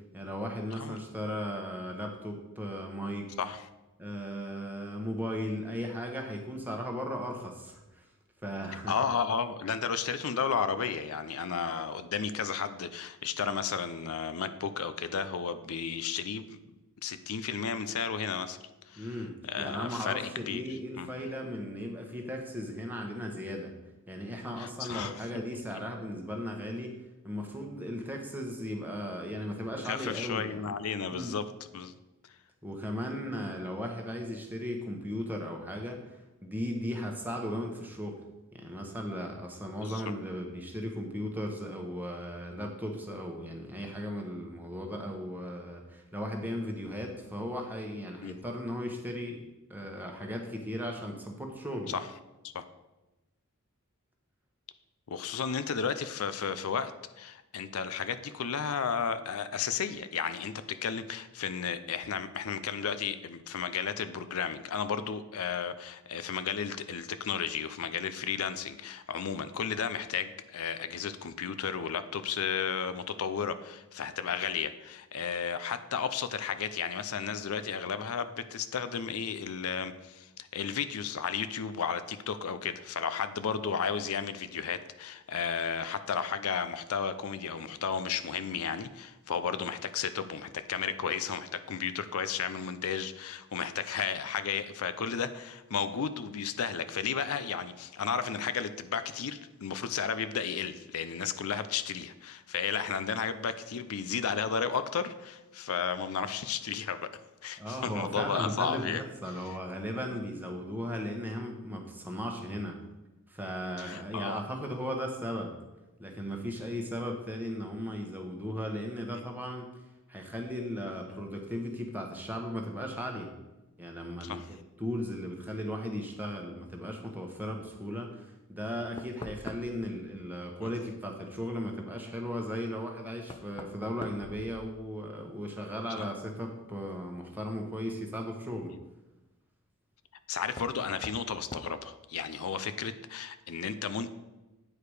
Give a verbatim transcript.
يعني لو واحد مثلا اه اشترى لابتوب، آه، مايك، صح. آه، موبايل، اي حاجة هيكون سعرها بره ارخص. ف اه اه اه ده انت لو اشتريته من دولة عربية، يعني انا قدامي كذا حد اشترى مثلا ماك بوك او كده، هو بيشتريه ستين في المية من سعره هنا مثلا. امم يعني انا آه ما فرق اعرفش ايه كبير. ايه مم. الفايدة من ان يبقى في تاكسز هنا علينا زيادة. يعني احنا اصلا لو الحاجة دي سعرها بالنسبة لنا غالي، المفروض التاكسز يبقى يعني ما تبقاش عالية خفف قوي. شوية علينا، بالظبط بز- وكمان لو واحد عايز يشتري كمبيوتر او حاجة، دي دي هتساعده جامد في الشغل. يعني مثلا اصلا معظم بالظبط. اللي بيشتري كمبيوترز او آه، لابتوبس او يعني اي حاجة من الموضوع ده، او آه، لو واحد بيعمل فيديوهات، فهو حي يعني مم. هيضطر ان هو يشتري آه، حاجات كتيرة عشان تسبورت شغله. صح صح. وخصوصا ان انت دلوقتي في في في وقت انت الحاجات دي كلها اساسيه. يعني انت بتتكلم في ان احنا احنا بنتكلم دلوقتي في مجالات البروجرامينج، انا برضو آه، في مجال الت- التكنولوجي وفي مجال الفريلانسنج عموما. كل ده محتاج آه، اجهزه كمبيوتر ولابتوبس آه، متطوره، فهتبقى غاليه. آه، حتى ابسط الحاجات، يعني مثلا الناس دلوقتي اغلبها بتستخدم ايه الفيديوز على اليوتيوب وعلى تيك توك او كده. فلو حد برضو عاوز يعمل فيديوهات، آه، حتى لو حاجة محتوى كوميدي او محتوى مش مهم يعني، فهو برضو محتاج سيت اب ومحتاج كاميرا كويسة ومحتاج كمبيوتر كويس عشان يعمل مونتاج، ومحتاج ح- حاجة. فكل ده موجود وبيستهلك. فليه بقى يعني انا اعرف ان الحاجة اللي بتتباع كتير المفروض سعرها بيبدأ يقل لان الناس كلها بتشتريها. فهي لا، احنا عندنا حاجات بتتباع كتير بيزيد عليها ضرائب اكتر، فما بنعرفش نشتريها بقى. اه هو فالموضوع بقى فعلا ده اللي صعب يعني. بيحصل. هو غالبا بيزودوها لان هي ما بتتصنعش هنا. ف يعني اه اعتقد هو ده السبب. لكن ما فيش اي سبب تاني ان هم يزودوها، لان ده طبعا هيخلي البرودكتيفيتي بتاعت الشعب ما تبقاش عالية. يعني لما صح. التولز اللي بتخلي الواحد يشتغل ما تبقاش متوفرة بسهولة، ده اكيد هيخلي ان الكواليتي بتاعت الشغل ما تبقاش حلوة، زي لو واحد عايش في في دولة اجنبية و- وشغال على صح. سيت اب محترم وكويس يساعده في شغله. بس عارف برضو انا في نقطة بستغربها، يعني هو فكرة ان انت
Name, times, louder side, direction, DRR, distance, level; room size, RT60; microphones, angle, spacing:
voice 1, 0.1-3.3 4.0-8.0 8.4-8.9 19.0-23.7 24.1-27.0 27.2-30.7 31.1-31.3 32.6-36.1 36.4-38.2 38.5-49.4 49.7-51.9 107.6-112.8 113.3-115.6 116.0-119.8 120.1-123.3 123.8-138.7, equal, 10° right, 2 dB, 1.1 m, -37 dB
voice 2, 8.9-16.6 17.0-18.6 18.9-19.2 19.4-21.1 24.6-25.4 29.8-31.5 31.7-31.9 39.8-40.1 48.2-48.4 51.9-52.1 52.4-52.6 55.1-56.9 57.2-107.1 107.4-109.0 113.8-114.4 119.1-119.3 124.2-124.5 130.6-130.7 136.0-136.1 140.3-144.1, left 7 dB, 85° left, 12 dB, 0.5 m, -33 dB
Knock, 128.5-128.6 129.0-129.9 132.4-132.5 133.2-135.1 135.4-136.0 137.7-137.8 140.5-140.8 141.0-141.3 141.5-141.7, left 2 dB, 25° left, 0.4 m, -44 dB
8.6 x 4.8 x 4.8 m, 1.0 s
head